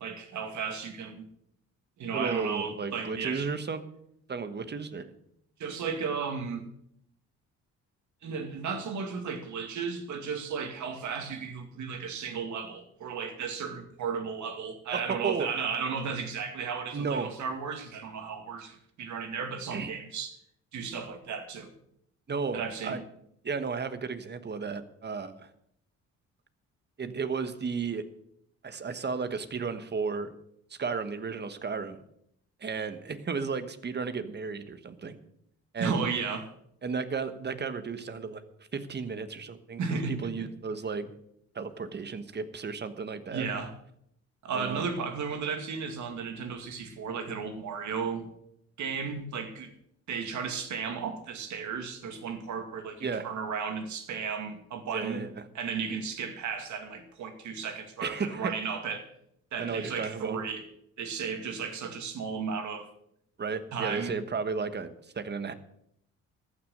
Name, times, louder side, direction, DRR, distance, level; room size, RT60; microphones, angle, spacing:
voice 1, 0.0-1.3 2.0-3.5 5.6-6.6 8.2-20.4 20.7-21.7 22.5-23.0 35.8-36.5 39.8-40.5 43.3-43.7 44.4-48.3 48.8-49.7 50.1-55.3 55.5-59.1 59.5-60.7 61.0-62.9 63.7-64.2, right 6 dB, 70° right, 6 dB, 2.3 m, -34 dB
voice 2, 2.1-3.8 4.3-5.1 14.9-15.5 16.9-17.3 19.7-19.9 22.3-23.0 23.4-25.5 27.0-28.1 28.6-30.3 30.7-32.0 32.6-35.2 35.7-36.1 36.8-38.4 38.7-41.1 41.5-43.5 44.5-44.8 53.0-53.3 54.9-55.3 58.0-58.5 59.6-60.4 63.4-65.5, right 5 dB, 35° right, 11 dB, 1.3 m, -34 dB
14.0 x 6.3 x 8.0 m, 0.73 s
cardioid pair, 90°, 30 cm